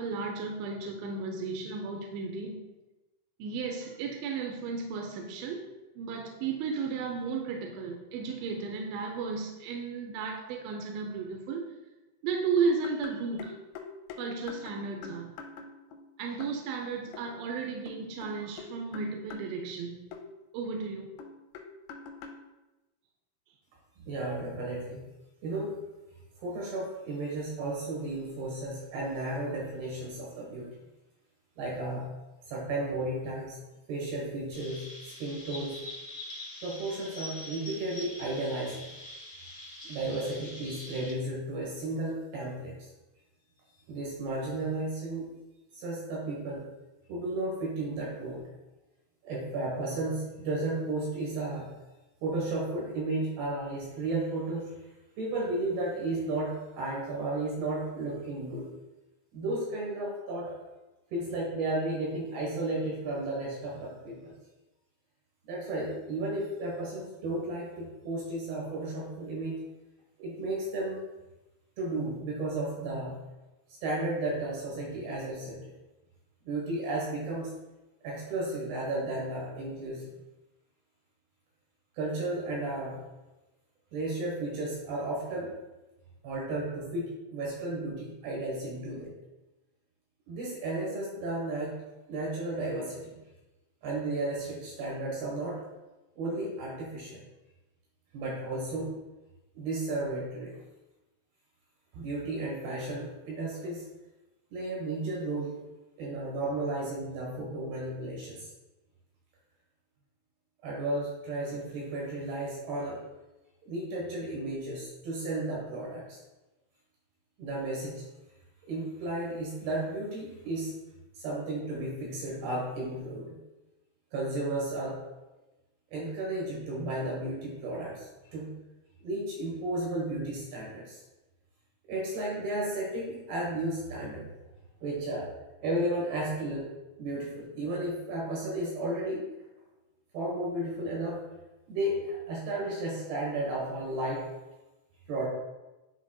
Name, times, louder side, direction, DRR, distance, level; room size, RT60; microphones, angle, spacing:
voice 1, 0.0-2.6 3.4-5.7 6.0-11.7 12.2-13.6 14.2-15.4 16.2-20.1 20.5-21.1, right 4 dB, 80° right, 2 dB, 2.6 m, -34 dB
sound 1, 12.8-16.1 16.4-16.6 17.1-17.3 17.9-19.5 20.1-20.3 21.2-22.4, left 4 dB, 80° left, 2.7 m, -44 dB
voice 2, 24.0-25.0 25.4-25.7 26.4-30.7 31.6-32.1 32.5-33.6 33.9-34.9 35.2-35.8 36.6-38.9 39.8-42.9 43.9-45.3 45.7-46.6 47.1-48.5 49.2-51.7 52.2-54.7 55.2-58.7 59.3-60.6 61.1-64.3 65.5-69.6 70.2-71.0 71.8-73.2 73.8-75.7 76.5-77.5 78.0-80.2 81.9-83.0 83.9-85.5 86.2-89.1 90.3-91.7 92.1-93.2 93.8-95.6 96.2-97.2 98.1-98.9 99.5-100.6 101.9-103.8 104.5-105.6 106.0-108.5 110.6-113.0 113.6-116.2 117.4-118.0 118.7-120.7 121.1-123.4 124.1-125.0 125.9-128.5 129.0-131.0 131.9-134.3 134.8-135.3 135.6-136.7 137.0-139.2 140.1-141.2 141.7-144.3 145.1-145.3, right 2 dB, 65° right, -3 dB, 2.8 m, -33 dB
Chirp tweet, 34.5-41.1, left 1 dB, 50° left, 1.2 m, -44 dB
11.0 x 4.0 x 2.2 m, 1.0 s
omnidirectional pair, 5.8 m